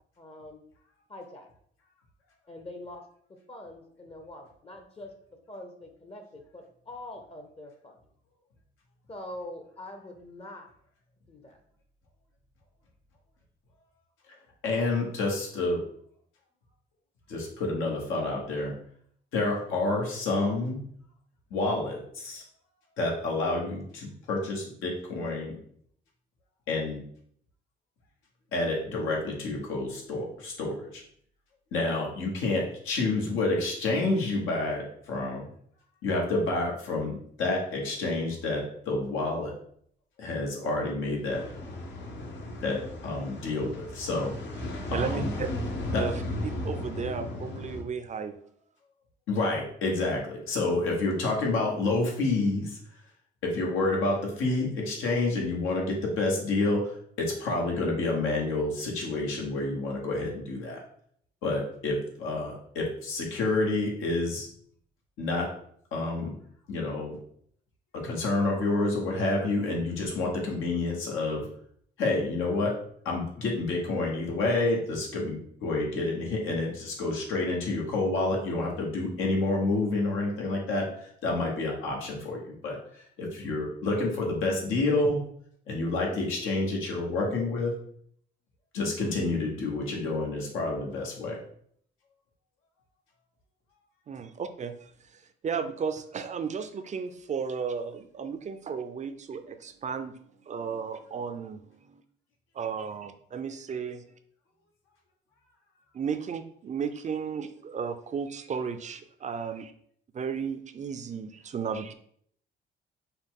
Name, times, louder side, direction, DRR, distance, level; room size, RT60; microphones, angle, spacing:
voice 1, 0.2-0.6 1.1-1.5 2.5-3.0 3.3-5.1 5.5-8.0 9.1-10.7 11.3-11.6, left 1 dB, 30° left, 4 dB, 0.7 m, -44 dB
voice 2, 14.6-15.8 17.3-18.7 19.3-20.8 21.5-22.4 23.0-25.6 26.7-27.0 28.5-31.0 31.7-35.5 36.0-39.5 40.2-41.4 42.6-44.4 44.9-45.3 45.9-46.0 49.3-52.8 53.4-60.8 61.4-64.5 65.2-65.5 65.9-66.3 66.7-67.2 67.9-71.4 72.0-72.7 73.0-85.2 85.7-87.7 88.7-91.4, left 2 dB, 90° left, -1 dB, 1.3 m, -29 dB
sound 1, 41.3-47.8, left 1 dB, 65° left, 0.9 m, -35 dB
voice 3, 44.9-45.5 46.0-46.1 46.6-48.4 94.1-94.9 95.4-100.1 100.5-101.6 101.9-102.0 102.5-104.0 105.9-109.7 110.1-111.9, right 6 dB, 35° right, 9 dB, 0.5 m, -34 dB
5.4 x 2.3 x 3.7 m, 0.64 s
cardioid pair, 90°, 20 cm